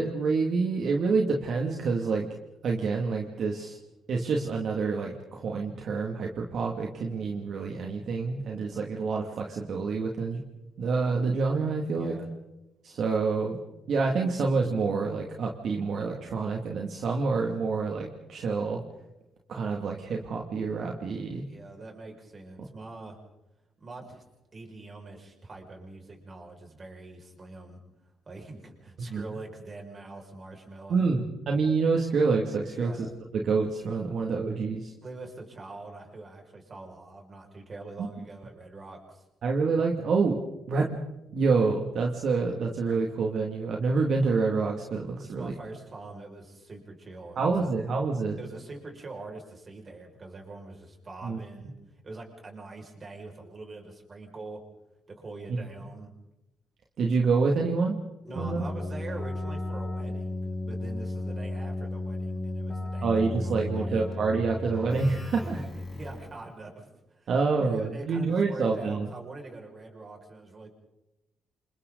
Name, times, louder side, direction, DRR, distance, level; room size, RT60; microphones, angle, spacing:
voice 1, 0.0-2.3 2.6-3.8 4.1-10.4 10.8-12.2 12.8-13.6 13.9-18.8 19.5-21.4 29.1-29.2 30.9-32.9 33.3-34.9 39.4-40.4 40.7-40.9 41.3-45.5 47.4-48.4 51.2-51.4 57.0-58.0 58.4-58.6 63.0-65.6 67.3-69.1, right 4 dB, 55° right, 0 dB, 2.7 m, -27 dB
voice 2, 11.9-12.3 21.5-23.2 23.8-24.2 24.5-27.8 28.2-31.2 32.7-33.0 34.1-34.2 35.0-39.2 45.2-47.7 48.4-51.7 52.0-54.7 55.1-56.1 58.2-64.1 65.5-70.7, right 3 dB, 30° right, 1 dB, 6.5 m, -44 dB
Keyboard (musical), 58.3-66.4, left 2 dB, 20° left, 6.6 m, -34 dB
29.0 x 28.5 x 4.2 m, 0.92 s
cardioid pair, 125°, 0 cm